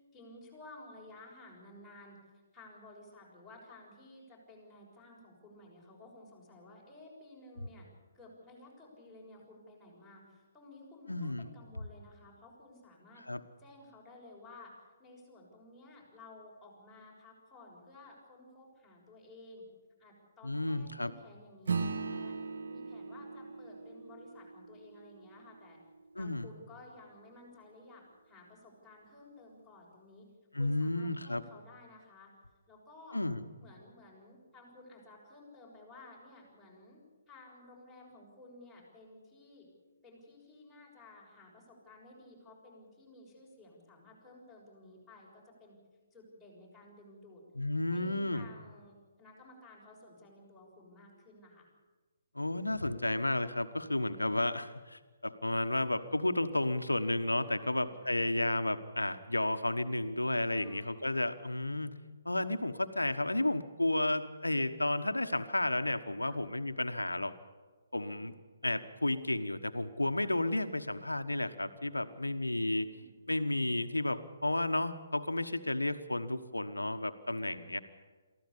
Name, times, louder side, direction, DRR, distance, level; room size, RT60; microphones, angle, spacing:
voice 1, 0.1-7.9 8.1-13.3 13.6-19.7 20.0-22.4 22.7-25.8 26.2-30.3 30.6-32.3 32.7-33.2 33.6-39.7 40.0-45.8 46.1-47.4 47.9-51.7 57.4-58.1 60.5-61.1 66.2-66.4 68.0-68.3 72.1-73.1 77.4-77.8, left 2 dB, 5° left, -7 dB, 6.7 m, -55 dB
voice 2, 11.1-11.5 13.3-13.4 20.4-21.1 26.1-26.5 30.5-31.4 33.1-33.4 47.6-48.5 52.3-62.0 62.2-67.3 67.9-68.3 68.6-72.9 73.3-77.8, left 1 dB, 90° left, 9 dB, 1.3 m, -32 dB
Acoustic guitar / Strum, 21.7-26.4, right 4 dB, 60° right, 1.3 m, -39 dB
23.5 x 15.0 x 8.5 m, 1.4 s
figure-of-eight pair, 135°, 0 cm